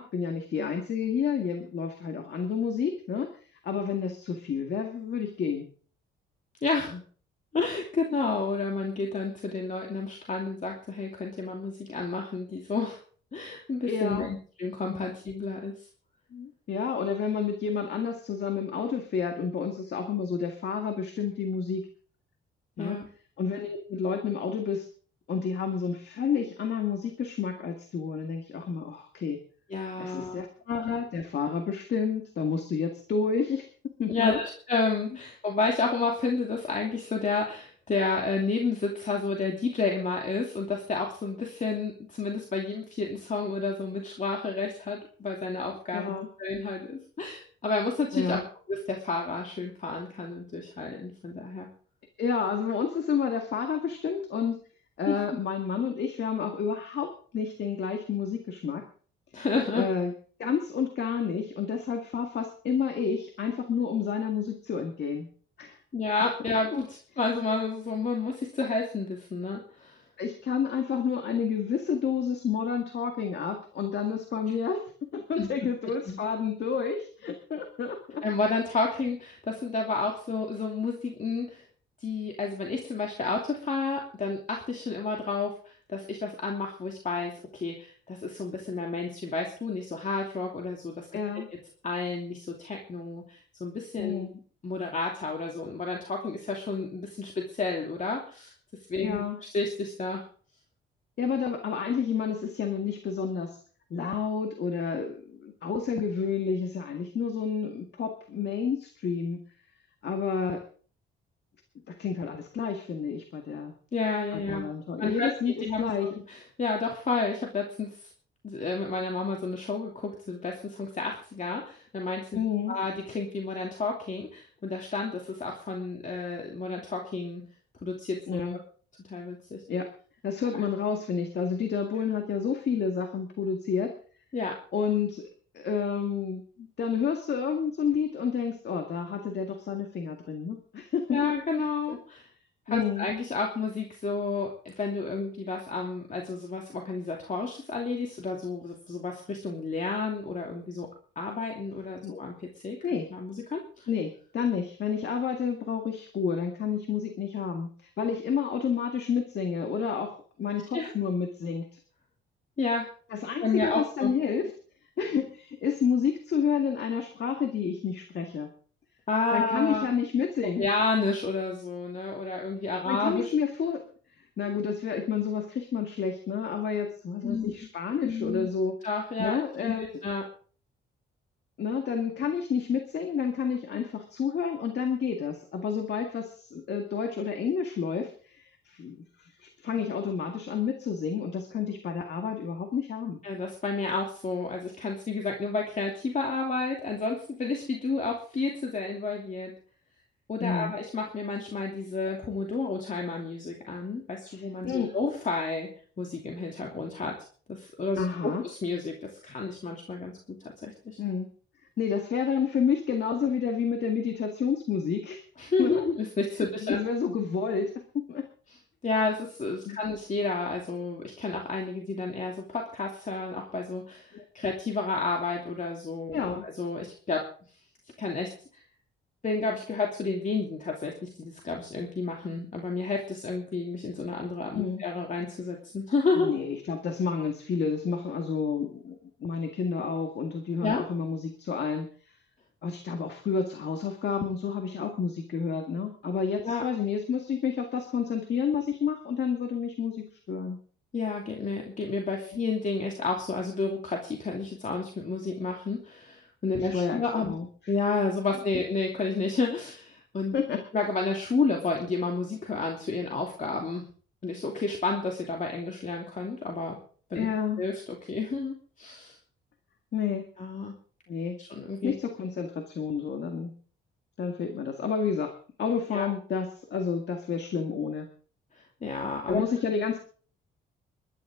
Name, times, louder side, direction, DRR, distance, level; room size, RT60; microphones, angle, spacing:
voice 1, 0.0-3.3 3.6-5.7 6.9-7.0 13.9-14.3 14.9-15.0 16.3-21.9 22.8-23.0 23.4-24.9 25.3-29.4 30.0-33.7 34.0-34.4 45.9-46.3 48.1-48.4 52.2-54.6 55.0-58.8 59.7-60.1 60.4-65.3 65.6-65.8 70.2-74.8 75.1-78.2 91.1-91.5 94.0-94.3 99.0-99.4 101.2-103.6 103.9-109.4 110.0-110.6 111.9-113.7 114.3-116.1 122.3-122.8 128.3-128.6 129.7-129.9 130.2-133.9 134.7-135.3 135.5-141.3 141.9-142.0 142.7-143.1 152.0-152.2 152.8-153.1 153.9-161.7 163.1-164.5 165.0-168.5 169.3-170.7 172.9-173.8 174.4-178.8 179.2-180.0 181.6-193.2 200.4-200.7 204.3-204.9 208.0-208.4 211.0-211.3 211.8-215.2 215.6-215.9 216.6-218.2 219.7-219.8 224.1-224.2 226.1-226.4 234.5-234.8 236.2-241.9 242.6-250.6 252.2-252.4 256.6-257.5 260.3-260.6 267.1-267.6 269.9-270.3 271.1-271.4 271.8-273.5 274.2-275.3 275.6-278.1 279.3-280.0, left 6 dB, 60° left, 5 dB, 2.0 m, -30 dB
voice 2, 6.6-6.9 7.5-13.0 13.3-15.7 22.8-23.1 29.7-30.4 34.1-48.4 48.7-51.7 55.1-55.2 59.3-59.9 65.9-70.0 75.4-75.5 76.1-76.2 78.2-81.6 82.0-91.1 91.5-91.6 91.8-94.3 94.6-98.5 98.9-100.3 113.9-114.6 115.0-115.3 115.6-118.0 118.4-122.4 122.7-127.4 127.8-128.2 129.1-129.6 130.5-130.6 134.3-134.6 141.1-142.3 142.7-150.9 151.2-152.8 153.1-153.9 160.7-160.9 162.6-162.9 163.4-164.1 169.1-169.9 170.6-173.3 177.2-177.5 178.0-178.5 178.8-180.3 193.2-199.5 200.3-205.7 206.0-207.2 207.5-211.0 215.4-216.8 218.8-227.3 228.0-228.3 229.2-236.3 240.6-240.8 246.4-246.7 250.9-257.3 257.7-260.4 260.7-263.9 264.2-266.8 267.1-267.3 267.6-269.2 270.4-270.7 271.4-271.9 275.9-276.1 278.6-279.4, left 4 dB, 40° left, 1 dB, 2.7 m, -31 dB
20.0 x 12.5 x 3.7 m, 0.43 s
cardioid pair, 90°, 20 cm